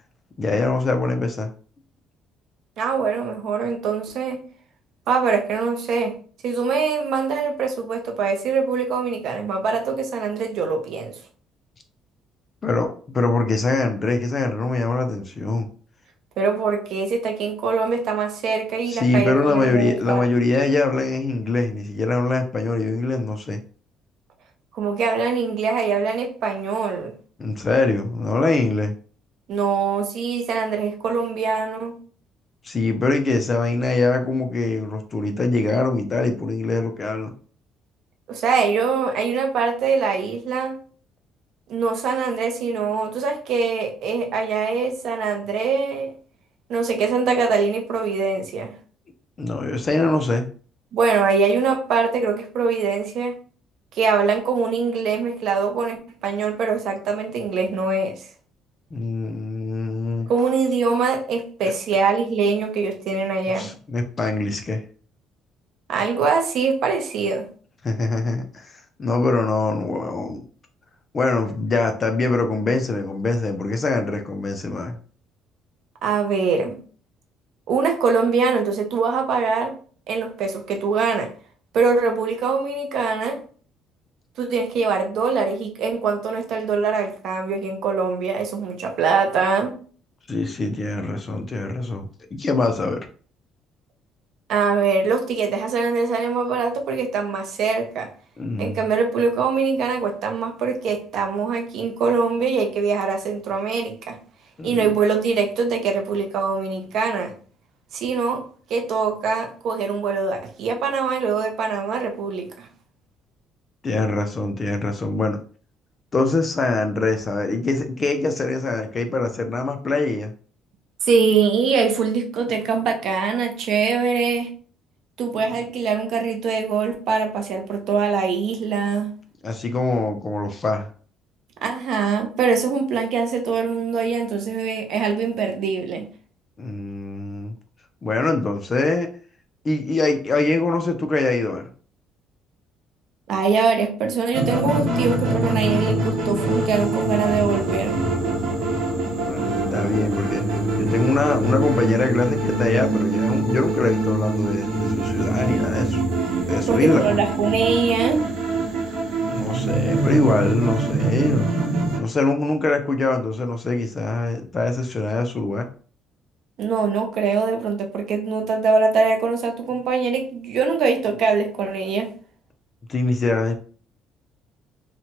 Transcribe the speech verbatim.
Ya ya no sé por empezar. Ah, bueno, mejor entonces. Ah, pero es que no sé. Si tú me mandas el presupuesto para decir República Dominicana es más barato que San Andrés, yo lo pienso. Pero, pero ¿por qué San Andrés? Que San Andrés no me llama la atención. Pero porque si está aquí en Colombia está más cerca y las Sí, calles pero no la me mayoría, la gustan. mayoría de allá hablan en inglés, ni siquiera hablan español. Yo inglés no sé. Como que hablan inglés, ahí hablan español. ¿En serio? ¿No hablan inglés? No, sí, San Andrés es colombiano. Sí, pero y que esa vaina ya como que los turistas llegaron y tal, y por inglés es lo que hablan. O sea, ellos, hay una parte de la isla, no San Andrés, sino, tú sabes que es- allá es San Andrés, no sé qué, Santa Catalina y Providencia. No, yo esa vaina no sé. Bueno, ahí hay una parte, creo que es Providencia, que hablan como un inglés mezclado con español, pero exactamente inglés no es. Mm, Como un idioma especial isleño que ellos tienen allá. un Spanglish, ¿qué? Algo así es parecido. No, pero no, no, huevón. Bueno, ya está bien, pero convénceme, convénceme. ¿Por qué San Andrés? Convénceme. A A ver, una es colombiano, entonces tú vas a pagar en los pesos que tú ganas. Pero en República Dominicana, tú tienes que llevar dólares. ¿Y en cuánto no está el dólar al cambio aquí en Colombia? Eso es mucha plata. Sí, sí, tienes razón, tienes razón. ¿Y qué más a ver? A ver, los tiquetes a San Andrés salen más baratos porque están más cerca. En Mm, cambio, República Dominicana cuestan más porque estamos aquí en Colombia y hay que viajar a Centroamérica. Y no hay mm, vuelos directos de que República Dominicana, sino que toca coger un vuelo de aquí a Panamá y luego de Panamá a República. tienes razón, tienes razón. Bueno, entonces San Andrés, a ver, ¿y qué, se- qué hay que hacer en San Andrés? ¿Qué hay para hacer? Nada más playa y ya. Sí, hay full discotecas bacanas, chéveres. Tú puedes alquilar un carrito de golf para pasear por toda la isla. Así como, como los F A. Ajá, pero eso es un plan que hace todo el mundo allá, entonces eh, es algo imperdible. Mm, bueno, entonces, ¿y, y ahí, ahí conoces tú que haya ido a ver? Hay a varias personas, yo tengo unos tíos que fueron ahí en el gusto full, quedaron con ganas de volver. Bueno, está bien, porque yo tengo una, una compañera de clases que está allá, pero yo, no- yo nunca la he visto hablando de, de su ciudad ni nada de eso, de su Porque tú no isla. hablas con ella. No sé, pero igual, no sé, no, no sé, nu- nunca la he escuchado, entonces no sé, quizás está decepcionada de su lugar. No, no creo, de pronto es porque no te has dado la tarea de conocer a tu compañera y yo nunca he visto que hables con ella. Sí, ni siquiera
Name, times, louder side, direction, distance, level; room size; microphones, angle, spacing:
voice 1, 0.4-1.5 12.6-15.7 18.9-23.6 27.4-28.9 32.6-37.3 49.4-50.5 58.9-60.3 61.6-61.7 63.6-64.8 67.8-70.4 71.1-75.0 90.3-93.0 98.4-98.8 104.6-104.9 113.8-115.4 116.1-120.3 129.4-130.9 136.6-137.5 138.0-139.1 139.6-141.7 149.2-150.4 150.8-156.0 156.5-157.2 159.2-161.5 162.0-165.7 172.9-173.5, left 3 dB, 20° left, 0.3 m, -23 dB
voice 2, 2.8-4.4 5.1-6.2 6.4-11.2 16.4-20.2 24.7-27.1 29.5-32.0 38.3-40.8 41.7-46.1 46.7-48.7 50.9-53.4 53.9-58.3 60.3-63.7 65.9-67.5 76.0-76.8 77.7-79.7 80.1-81.3 81.7-83.4 84.4-89.7 94.5-98.1 98.6-104.2 104.6-107.3 107.9-108.4 108.7-112.7 121.0-124.5 125.2-129.1 131.6-136.1 143.3-148.0 156.7-158.2 166.6-172.1, right 5 dB, 50° right, 0.4 m, -23 dB
sound 1, 144.3-162.0, right 2 dB, 75° right, 0.8 m, -24 dB
2.8 x 2.1 x 2.8 m
cardioid pair, 180°, 0 cm